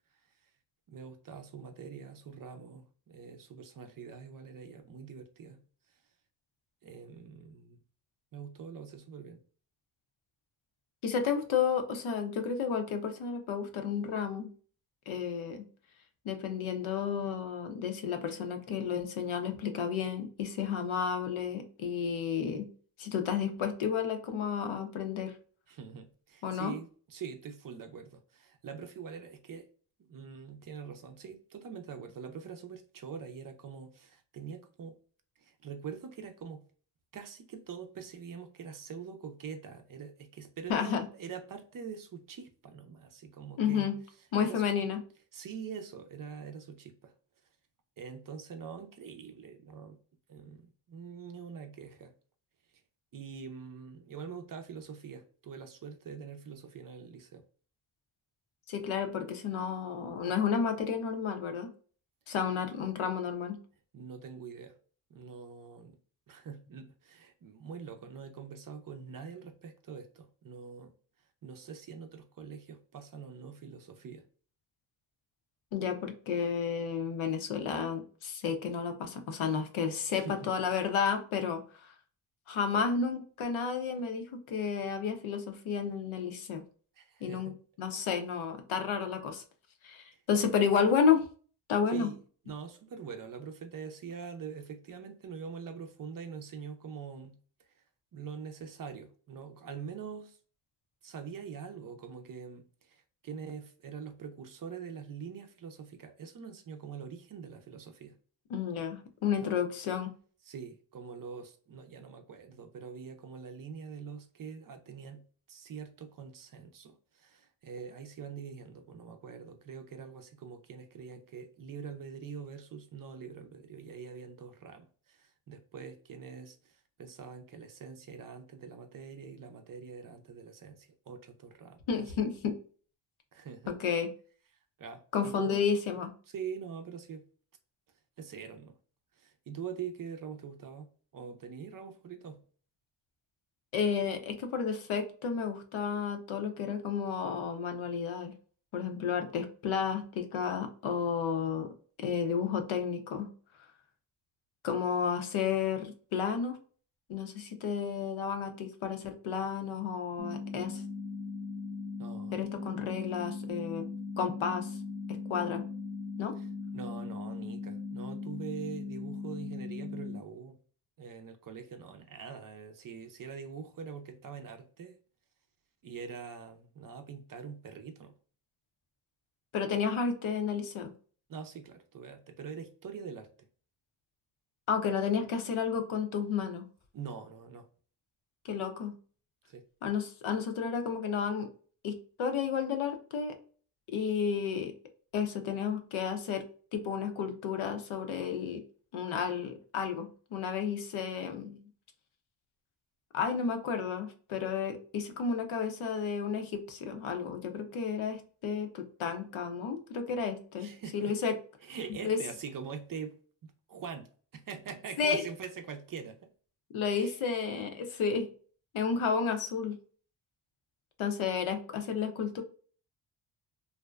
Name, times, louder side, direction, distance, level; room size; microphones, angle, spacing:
voice 1, 0.9-5.6 5.9-6.0 6.8-7.8 8.3-9.4 25.7-29.7 30.1-35.0 35.4-36.7 37.1-43.9 44.4-44.7 45.3-47.1 48.0-50.0 50.3-52.1 53.1-57.4 63.9-64.8 65.1-66.0 66.3-70.9 71.4-74.2 80.1-80.5 87.0-87.6 88.0-88.1 90.1-90.2 91.9-92.2 92.5-97.4 97.8-97.9 98.1-100.4 101.0-108.2 109.4-109.5 110.4-132.1 133.3-133.7 134.8-135.6 136.3-137.3 138.2-138.7 139.2-142.4 162.0-162.4 166.4-166.5 166.7-170.6 171.0-175.0 175.8-178.2 181.3-183.3 186.9-187.7 189.4-189.6 210.6-211.1 211.6-216.3 217.0-217.2, right 6 dB, 45° right, 0.5 m, -44 dB
voice 2, 11.0-14.5 15.1-15.7 16.2-22.7 23.0-25.3 26.4-26.7 40.7-41.0 43.6-44.0 44.3-45.0 58.7-61.7 62.3-63.6 75.7-81.9 82.5-86.6 87.2-87.5 87.8-89.4 89.8-91.2 91.7-92.1 108.5-110.1 131.9-132.6 133.7-134.1 135.1-136.1 143.7-148.3 148.7-151.7 152.0-153.3 154.6-156.6 157.1-160.8 162.3-163.9 164.2-164.8 165.1-165.6 166.2-166.4 179.5-180.9 184.7-186.7 188.4-188.9 189.8-191.5 191.8-193.4 193.9-194.7 195.1-196.4 196.7-198.6 198.9-201.6 203.1-211.3 212.0-212.2 215.0-215.2 216.7-218.3 218.7-219.8 221.0-222.4, left 6 dB, 70° left, 0.7 m, -32 dB
sound 1, 160.2-170.2, left 4 dB, 40° left, 0.7 m, -39 dB
2.6 x 2.1 x 2.2 m
cardioid pair, 75°, 50 cm